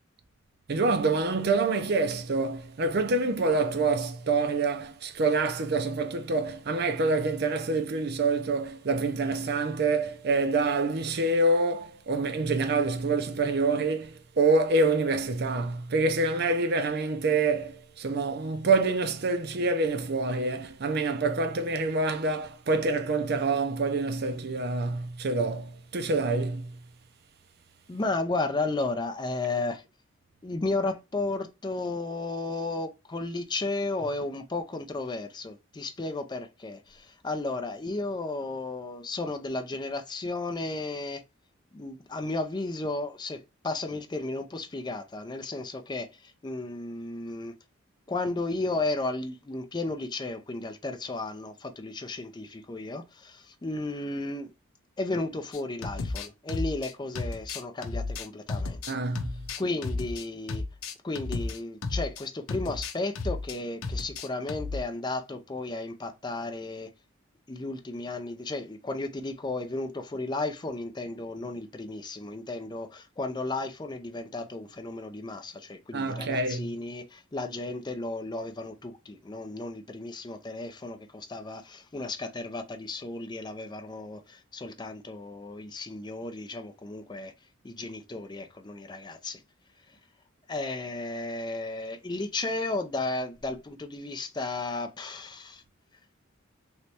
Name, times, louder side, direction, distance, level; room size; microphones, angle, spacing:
voice 1, 0.7-26.8 58.9-59.4 75.9-76.7, right 3 dB, 50° right, 0.5 m, -26 dB
voice 2, 27.9-29.8 30.4-41.2 41.7-47.5 48.1-54.5 55.0-59.0 59.6-60.6 61.0-66.9 67.5-87.3 87.6-89.4 90.5-95.6, left 2 dB, 20° left, 0.4 m, -34 dB
sound 1, 55.5-62.2 62.5-63.6 63.8-64.8, left 3 dB, 90° left, 0.7 m, -33 dB
3.3 x 3.0 x 2.8 m
head